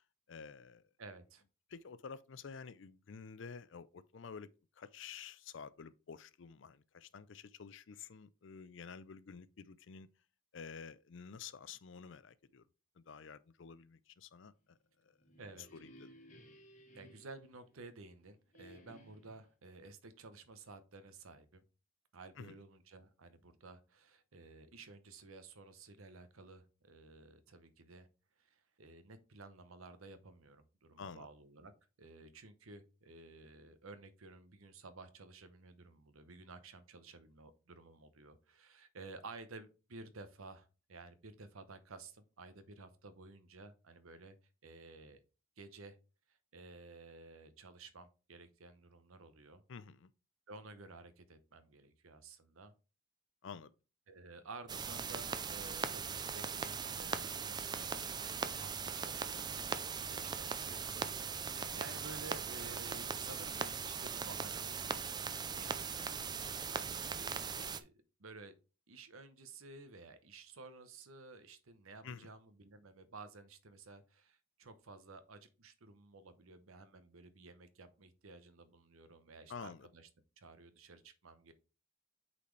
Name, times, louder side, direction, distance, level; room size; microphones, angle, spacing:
voice 1, 0.3-0.8 1.7-4.5 4.8-10.1 10.5-12.6 13.0-14.8 15.0-15.1 15.7-16.1 22.4-22.5 31.0-31.3 49.7-50.1 53.4-53.7 72.0-72.3 79.5-79.9, left 6 dB, 65° left, 0.5 m, -50 dB
voice 2, 1.0-1.4 15.4-15.7 16.0-16.1 16.9-21.6 22.1-28.1 28.4-31.7 32.0-44.4 44.6-45.2 45.6-46.0 46.3-49.6 50.5-52.7 54.1-58.3 58.6-68.5 68.9-80.1 80.4-81.5, right 3 dB, 85° right, 0.9 m, -54 dB
sound 1, 15.0-18.1 18.5-19.5, equal, 35° left, 1.2 m, -59 dB
sound 2, 54.7-67.8, right 6 dB, 20° right, 0.3 m, -40 dB
8.4 x 4.2 x 3.2 m
head